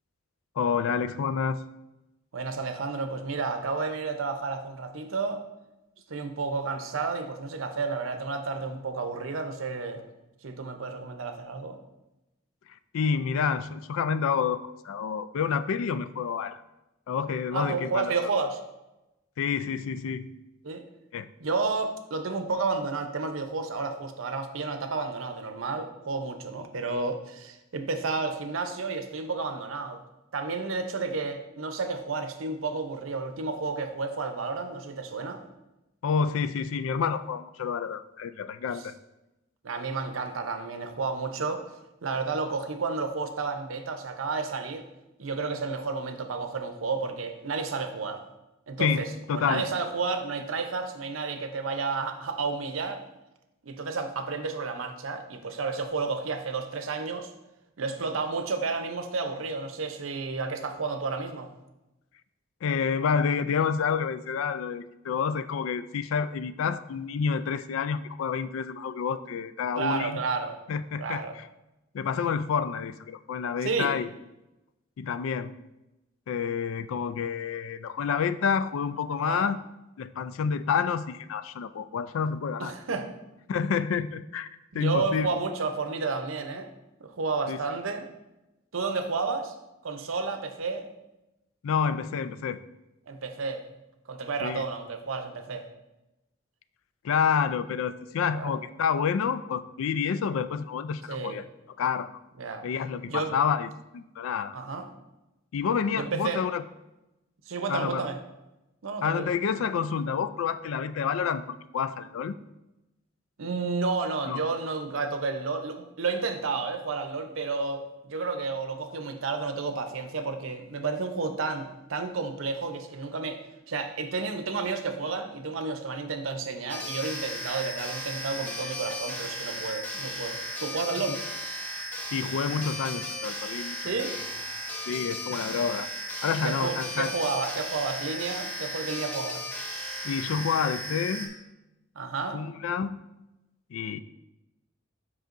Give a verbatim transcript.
Hola Alex, ¿cómo andás? Buenas Alejandro, pues mira, acabo de venir de trabajar hace un ratito, estoy un poco cansado y pues no sé qué hacer, la verdad, tengo una tarde un poco aburrida, no sé si tú me puedes recomendar hacer algo. Y mirá, yo, yo generalmente hago dos cosas, o veo una peli o me juego algo. ¿A vos, qué- vos Ah, de ¿tú qué juegas palo sos? videojuegos? Sí, sí, sí, sí. ¿Sí? Eh, Yo lo tengo un poco abandonado, el tema de los videojuegos ahora justo, ahora más pillo una etapa abandonada, de normal juego mucho, ¿no? Pero he empezado el gimnasio y estoy un poco abandonado. También el hecho de que no sé a qué jugar, estoy un poco aburrido. El último juego que jugué fue al Valorant, no sé si te suena. oh, sí, sí, sí, mi hermano juega mucho al Valorant, a él le encanta. A mí me encanta también, he jugado mucho. La verdad lo cogí cuando el juego estaba en beta, o sea, acaba de salir. Y yo creo que es el mejor momento para coger un juego porque nadie sabe jugar. Sí, Entonces, como nadie total. sabe jugar, no hay tryhards, no hay nadie que te vaya a, a humillar. Y entonces a- aprendes sobre la marcha. Y pues claro, ese juego lo cogí hace dos tres años. Lo he explotado mucho, que ahora mismo estoy aburrido. No sé si a qué estás jugando tú ahora mismo. Eh, va, de- digamos algo que mencionabas, lo que dijiste vos, es como que si ya evitás que un niño de trece años que juega veinte veces mejor que vos te, te haga Claro, bullying. claro, claro. Me pasó con el Fortnite, eso, que lo jugué en la beta y, Sí. y también. Eh, como que lo jugué en la beta, jugué un poco más, Ajá. la expansión de Thanos y dije, no, yo no puedo jugar, ya no se puede ganar. Es Yo he jugado imposible. mucho al Fornite también, ¿eh? He jugado Sí, sí. bastante. ¿Tú dónde jugabas? ¿Consola, P C? No, empecé, empecé. En P C. Con teclado y ratón, Sí, aunque juegas en P C. claro, pero encima es como que Claro. está bueno construir y eso, pero después en un momento ya no podías Sí, tocar, ¿no? Veías lo ya. que pasaba y Yo. no entiendo nada. Ajá. Y vos Yo venías, vos te hago una. empecé. Sí, Ah, cuéntame, no, cuéntame. perdón. No, no, Ah, no, te quiero hacer tranquilo. una consulta. ¿Vos probaste la beta de Valorant porque jugabas al LOL? No, no, yo No. nunca toqué el LOL. Lo, lo he intentado, ¿eh? Jugar al LOL, pero yo creo que o lo he cogido muy tarde, no tengo paciencia, porque me parece un juego tan, tan complejo que es que nunca me. O sea, he tenido, tengo amigos que juegan y tengo amigos que me han intentado enseñar y yo lo he intentado, de verdad, lo he intentado con todo mi corazón, pero es que no puedo, no puedo. ¿Tú juegas al LOL? Sí, jugué muchos años al LOL, perdí mucho tiempo. ¿Sí? Sí, es como la droga. Ahora ya ¿Qué, no, ya, ju- qué ya- jugabas? ¿Qué jugabas? ¿Línea? ¿Qué, jue- qué línea jugabas? Y yo jugaba de C, Ajá. jungla y,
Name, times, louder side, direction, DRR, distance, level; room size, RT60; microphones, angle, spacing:
voice 1, 0.6-1.6 12.9-16.6 17.1-18.1 19.4-20.3 21.1-21.3 36.0-38.9 48.8-49.6 62.6-70.2 70.7-71.4 71.9-74.1 75.0-75.5 76.3-79.6 80.0-82.7 83.5-84.5 84.7-85.3 87.5-87.6 91.6-92.6 94.4-94.6 97.0-101.4 101.8-102.1 102.6-104.6 105.5-106.6 107.7-108.1 109.0-112.4 114.3-114.4 132.1-134.1 134.9-135.9 136.2-137.1 140.0-141.3 142.3-143.0 143.7-144.0, left 6 dB, 90° left, 14 dB, 0.3 m, -28 dB
voice 2, 2.3-5.4 6.1-10.0 10.4-11.8 17.5-18.6 20.6-20.8 21.4-30.0 30.3-35.4 39.6-41.6 42.0-44.8 45.2-48.2 48.7-53.0 53.6-57.3 57.8-61.5 69.8-70.6 71.0-71.4 73.6-73.9 79.1-79.5 82.6-83.1 84.7-86.7 87.0-88.1 88.7-89.5 89.8-90.9 93.1-93.6 94.1-95.7 98.3-98.6 101.1-101.4 102.4-102.6 103.0-103.4 104.5-104.9 105.9-106.4 107.5-108.2 108.8-109.3 113.4-131.2 133.8-134.2 136.4-139.4 142.0-142.5, right 4 dB, 85° right, 7 dB, 0.7 m, -31 dB
sound 1, 126.7-141.3, equal, 10° left, 0.8 m, -36 dB
8.0 x 5.5 x 2.5 m, 0.96 s
head